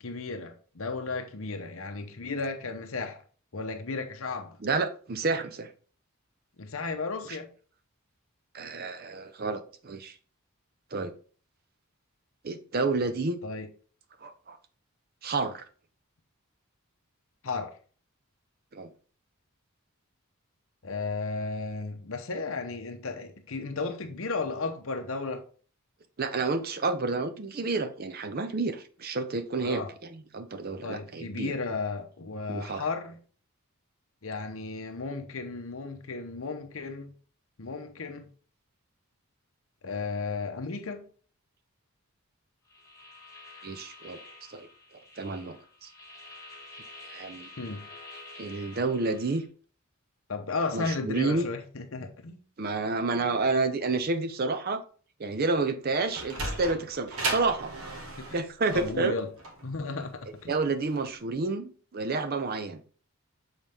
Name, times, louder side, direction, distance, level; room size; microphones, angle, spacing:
voice 1, 0.0-3.2 3.5-4.6 6.6-7.5 13.4-13.7 17.4-17.7 20.8-25.4 29.6-29.9 30.8-33.2 34.2-37.1 37.6-38.3 39.8-41.1 47.6-47.8 50.3-52.4 58.2-58.4 58.7-59.3 59.6-60.5, left 3 dB, 65° left, 0.9 m, -34 dB
voice 2, 4.6-5.7 8.5-10.1 10.9-11.1 12.4-13.4 14.2-14.6 15.2-15.6 18.7-18.9 26.2-31.5 32.5-32.8 43.6-44.2 44.5-44.7 45.2-45.9 47.1-47.5 48.4-49.4 50.7-51.5 52.6-54.8 55.2-57.7 58.3-59.1 60.5-62.8, right 3 dB, 45° right, 0.5 m, -30 dB
sound 1, 42.7-49.5, left 2 dB, 15° left, 1.5 m, -48 dB
Sliding door, 55.8-61.0, right 2 dB, 75° right, 1.6 m, -36 dB
7.1 x 4.0 x 3.5 m
head